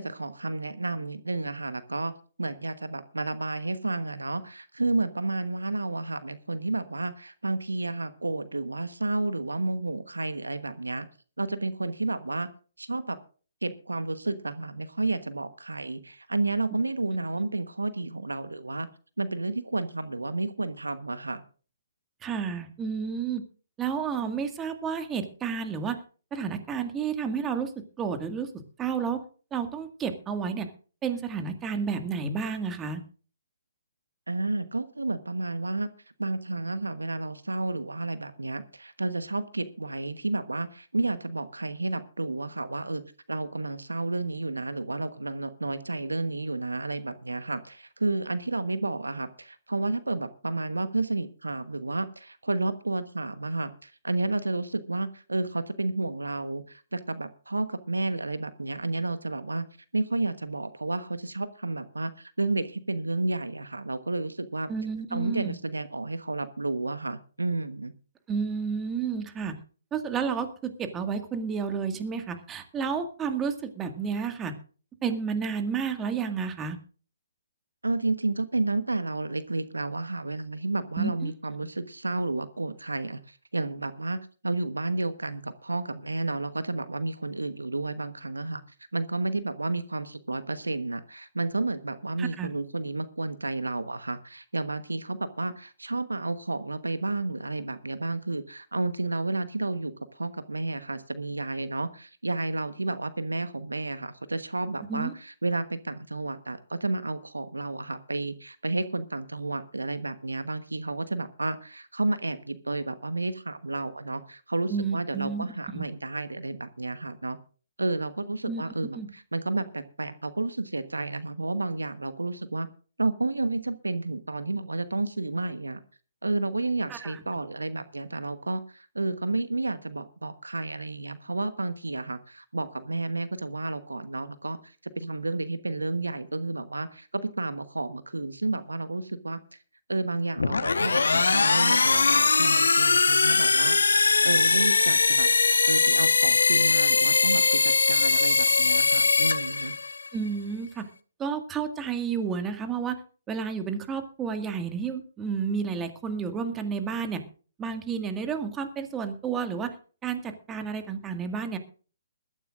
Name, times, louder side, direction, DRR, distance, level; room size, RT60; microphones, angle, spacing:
voice 1, 0.0-2.1 2.4-11.1 11.4-12.5 12.8-13.2 13.6-18.9 19.2-21.4 34.3-35.9 36.2-43.0 43.3-59.7 59.9-64.7 65.1-67.9 77.8-84.2 84.4-88.6 88.9-117.4 117.8-122.7 123.0-125.8 126.2-134.6 135.0-139.4 139.9-145.3 145.7-149.7, right 2 dB, 90° right, 12 dB, 1.2 m, -31 dB
voice 2, 22.2-23.4 23.8-26.0 26.3-28.5 28.8-29.2 29.5-30.7 31.0-33.0 64.7-65.5 68.3-69.6 69.9-74.5 75.0-76.8 81.0-81.3 92.2-92.5 104.8-105.1 114.7-115.4 115.7-115.8 118.5-118.6 118.9-119.1 126.9-127.2 150.1-150.9 151.2-153.0 153.3-157.2 157.6-159.8 160.0-161.6, right 6 dB, 15° right, 7 dB, 1.9 m, -31 dB
sound 1, 140.4-150.1, left 4 dB, 75° left, 1.2 m, -21 dB
21.0 x 13.5 x 2.5 m, 0.38 s
figure-of-eight pair, 135°, 0 cm